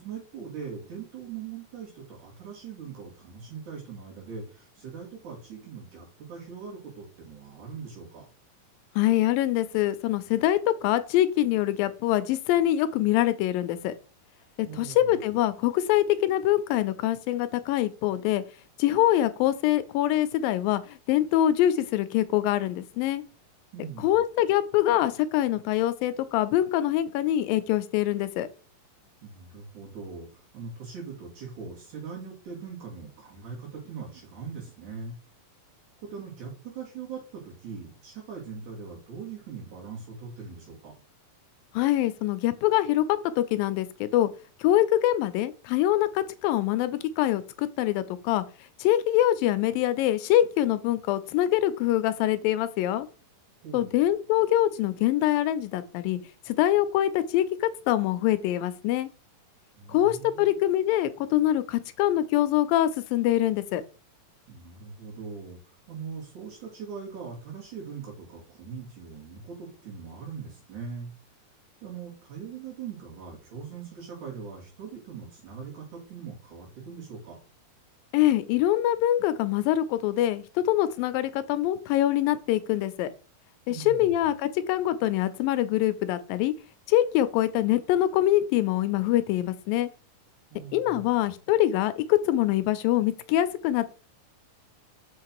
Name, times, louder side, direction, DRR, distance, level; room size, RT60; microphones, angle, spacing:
voice 1, 0.0-8.3 14.6-15.2 23.7-24.2 29.2-35.1 36.0-41.0 53.6-54.0 59.7-60.6 64.5-71.1 71.8-77.4 83.7-84.3 90.5-91.2, right 6 dB, 60° right, -2 dB, 4.4 m, -41 dB
voice 2, 9.0-13.9 14.6-18.4 18.8-23.2 24.0-28.5 41.7-44.3 44.6-48.4 48.8-53.1 53.7-56.2 56.5-59.1 59.9-63.8 78.1-83.1 83.7-86.5 86.9-89.9 90.7-93.9, left 13 dB, 80° left, 13 dB, 2.3 m, -24 dB
6.6 x 5.7 x 4.7 m, 0.36 s
omnidirectional pair, 4.1 m